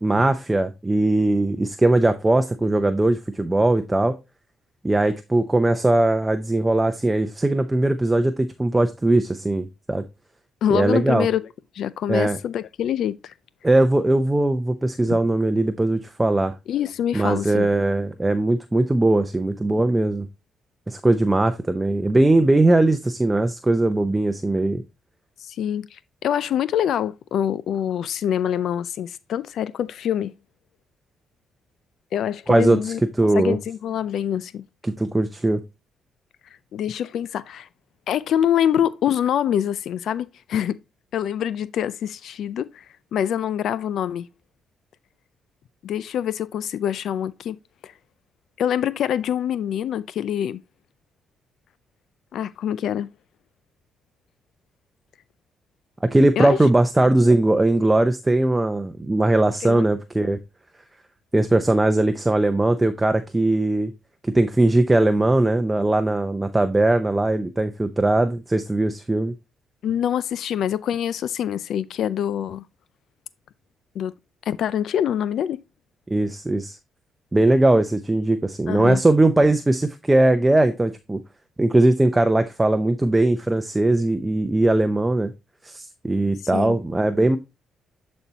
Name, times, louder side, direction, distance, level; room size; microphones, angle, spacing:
voice 1, 0.0-4.1 4.8-10.0 10.7-11.3 12.1-12.4 13.6-16.5 17.1-20.3 20.9-24.8 32.5-33.6 34.8-35.6 56.0-60.4 61.3-63.9 64.2-69.3 76.1-76.8 77.3-81.2 81.6-85.3 85.6-87.4, right 2 dB, 15° right, 0.6 m, -20 dB
voice 2, 10.6-11.5 11.7-13.3 15.1-15.2 16.7-17.7 25.4-30.3 32.1-33.0 33.3-34.6 36.7-37.7 38.1-40.8 41.1-42.8 43.1-44.3 45.8-47.6 47.8-47.9 48.6-50.6 52.3-53.1 56.4-56.6 59.6-59.8 69.8-72.6 74.0-74.1 74.5-75.6 78.7-79.0 86.5-86.8, left 9 dB, 70° left, 0.4 m, -25 dB
10.5 x 4.3 x 2.8 m
cardioid pair, 90°, 0 cm